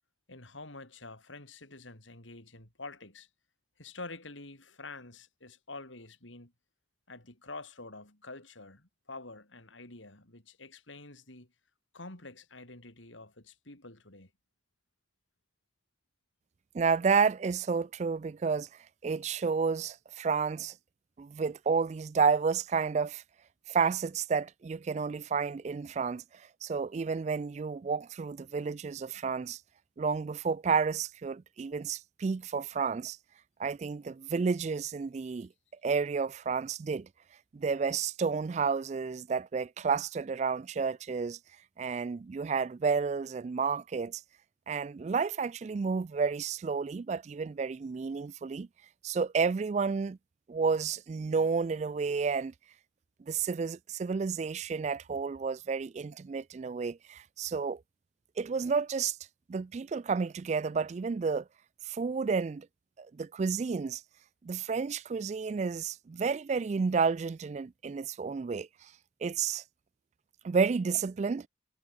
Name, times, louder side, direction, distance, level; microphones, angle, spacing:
voice 1, 0.3-3.3 3.8-6.5 7.1-11.5 11.9-14.3, left 3 dB, 90° left, 5.5 m, -47 dB
voice 2, 16.7-18.7 19.0-20.7 21.2-23.2 23.7-29.6 30.0-33.2 33.6-35.5 35.8-37.1 37.5-41.4 41.8-44.2 44.7-48.7 49.0-50.2 50.5-52.5 53.3-57.8 58.4-59.2 59.5-61.4 61.8-62.7 63.0-64.0 64.4-68.7 69.2-69.6 70.4-71.5, right 5 dB, 35° right, 0.3 m, -31 dB
head